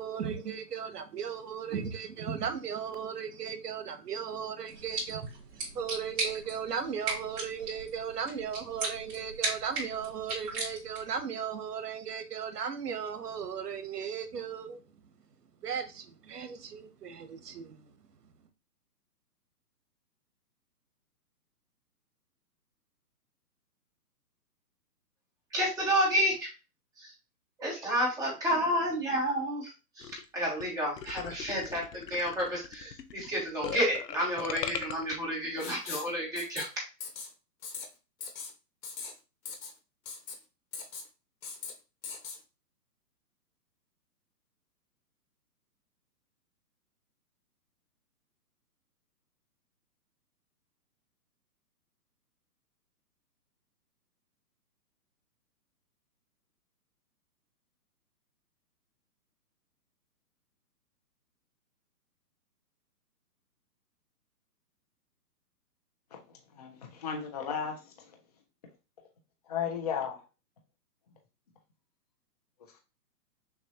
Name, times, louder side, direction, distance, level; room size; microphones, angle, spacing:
voice 1, 0.0-14.8 15.6-17.9, right 7 dB, 75° right, 1.0 m, -36 dB
sound 1, 4.7-11.2, right 3 dB, 25° right, 2.4 m, -37 dB
voice 2, 25.5-26.5 27.0-27.1 27.6-36.7, equal, 5° right, 1.2 m, -30 dB
sound 2, 30.0-30.2 30.6-30.7 31.0-35.1, left 8 dB, 80° left, 0.8 m, -39 dB
Writing, 35.6-36.1 36.4-36.6 37.0-37.3 37.6-37.8 38.2-38.5 38.8-39.1 39.4-39.7 40.1-40.3 40.7-41.1 41.4-41.7 42.0-42.4, left 5 dB, 60° left, 1.4 m, -40 dB
voice 3, 66.6-67.8 69.5-70.2, left 7 dB, 25° left, 0.5 m, -34 dB
6.2 x 2.4 x 2.8 m
hypercardioid pair, 150°, 48 cm